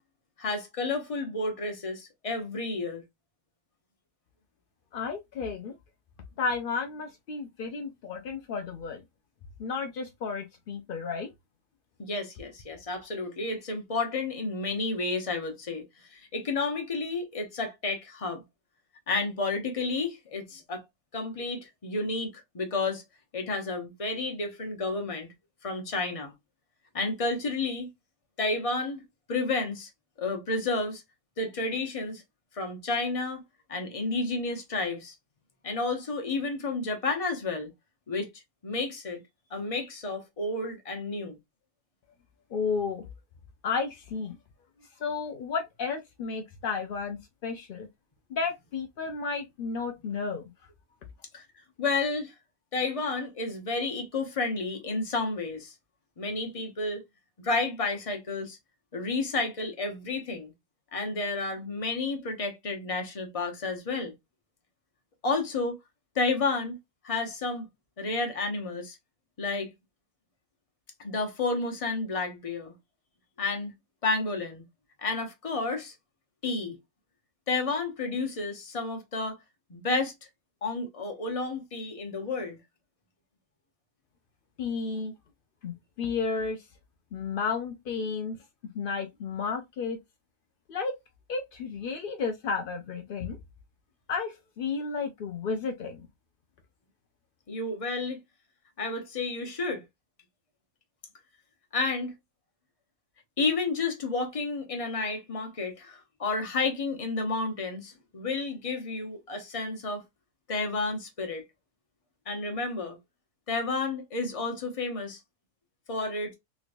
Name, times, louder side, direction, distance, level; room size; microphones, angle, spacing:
voice 1, 0.4-3.0 12.0-15.9 16.1-18.4 19.1-20.8 21.1-23.0 23.3-25.3 25.6-26.3 26.9-27.9 28.4-29.9 30.2-31.0 31.4-32.2 32.6-33.4 33.7-35.1 35.6-37.7 38.1-38.3 38.6-39.2 39.5-41.4 51.3-51.4 51.8-52.3 52.7-55.7 56.2-57.0 57.4-58.6 58.9-60.5 60.9-64.1 65.2-65.8 66.1-66.8 67.0-67.7 68.0-69.0 69.4-69.7 71.0-72.7 73.4-73.7 74.0-74.6 75.0-75.9 76.4-76.8 77.5-79.4 79.7-80.1 80.6-82.6 97.5-98.2 98.8-99.8 101.7-102.1 103.4-110.0 110.5-111.5 112.3-113.0 113.5-115.2 115.9-116.3, left 3 dB, 30° left, 0.7 m, -31 dB
voice 2, 4.9-5.7 6.4-9.0 9.6-11.3 42.5-43.1 43.6-44.4 45.0-47.9 48.3-50.5 84.6-85.1 85.6-86.6 87.1-88.4 88.7-90.0 90.7-90.9 91.3-93.4 94.1-96.0, left 5 dB, 80° left, 0.4 m, -32 dB
3.1 x 3.1 x 2.5 m
omnidirectional pair, 1.6 m